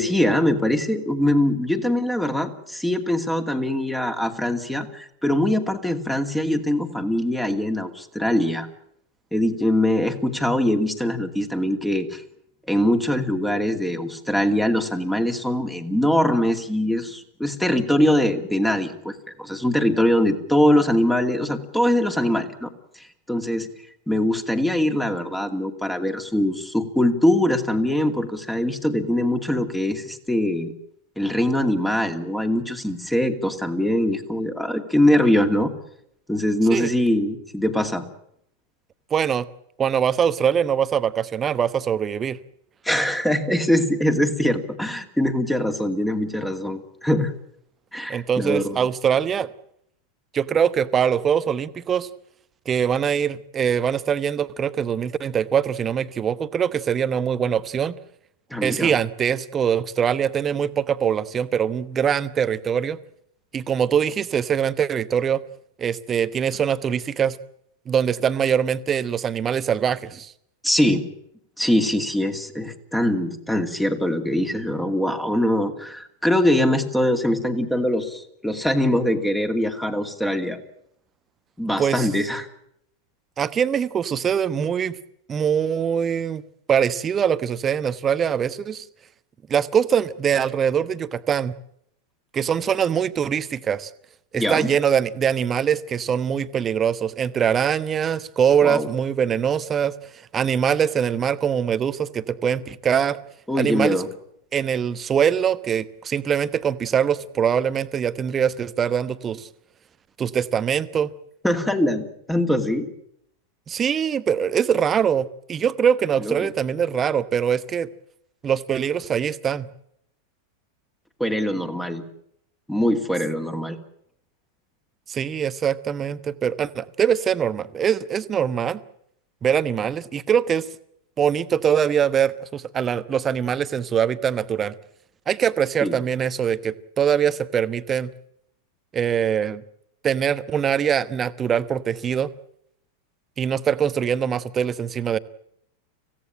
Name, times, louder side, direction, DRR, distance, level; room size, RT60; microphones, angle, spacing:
voice 1, 0.0-8.7 9.3-12.2 12.7-22.7 23.3-23.7 24.1-30.7 31.2-35.7 36.3-38.0 42.8-47.3 47.9-48.8 58.5-58.9 70.6-71.1 71.6-80.6 81.6-82.5 94.3-94.7 98.6-98.9 103.5-104.1 111.4-112.9 116.2-116.5 121.2-122.0 122.7-123.8 135.8-136.0, left 1 dB, 5° left, 6 dB, 2.5 m, -22 dB
voice 2, 39.1-39.5 39.8-42.4 48.1-49.5 50.3-52.1 52.6-57.9 58.6-63.0 63.5-65.4 65.8-67.4 67.9-70.3 81.8-82.1 83.4-84.9 85.3-86.4 86.7-88.9 89.5-91.5 92.3-93.9 94.3-99.9 100.3-103.2 103.6-104.0 104.5-109.5 110.2-111.1 113.7-117.9 118.4-119.7 125.1-128.8 129.4-130.7 131.2-134.7 135.3-138.1 138.9-139.6 140.0-142.3 143.4-145.2, right 8 dB, 25° right, 15 dB, 1.1 m, -23 dB
25.5 x 17.0 x 8.8 m, 0.73 s
figure-of-eight pair, 90°, 0 cm